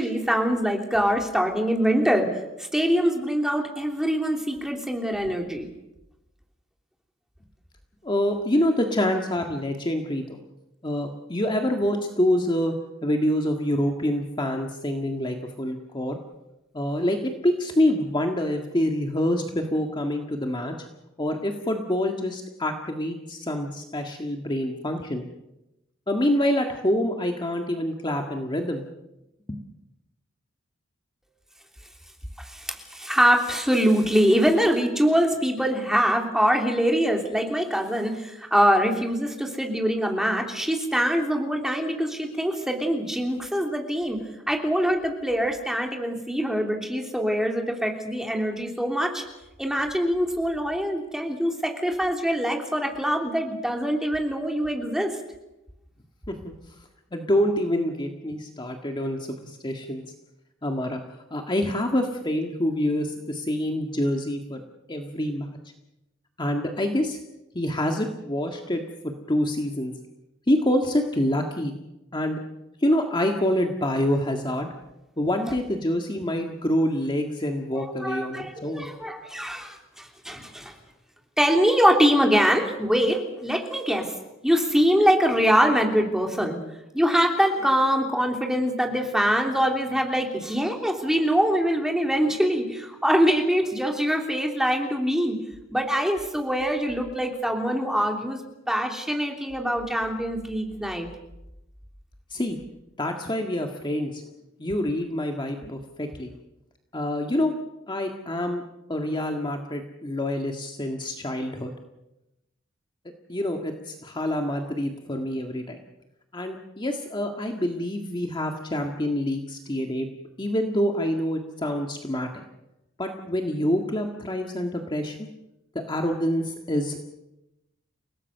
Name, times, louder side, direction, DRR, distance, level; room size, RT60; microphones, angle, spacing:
voice 1, 0.0-5.7 32.4-44.2 44.5-49.2 49.6-55.2 78.0-80.7 81.4-84.1 84.4-86.6 86.9-95.3 95.7-98.4 98.7-101.1, equal, ahead, 2 dB, 3.3 m, -24 dB
voice 2, 8.0-10.4 10.8-12.7 13.0-16.2 16.7-17.2 17.4-20.8 21.2-25.2 26.1-28.9 29.5-29.6 56.3-56.5 57.1-60.0 60.6-61.0 61.3-64.6 64.9-65.5 66.4-67.2 67.5-69.9 70.5-71.7 72.1-72.4 72.8-74.7 75.2-78.9 102.3-102.6 103.0-104.2 104.6-106.3 106.9-107.5 107.9-108.6 108.9-111.7 113.3-115.8 116.3-120.1 120.4-122.3 123.0-125.3 125.9-127.0, left 1 dB, 25° left, 3 dB, 1.8 m, -26 dB
29.5 x 18.0 x 6.8 m, 0.94 s
head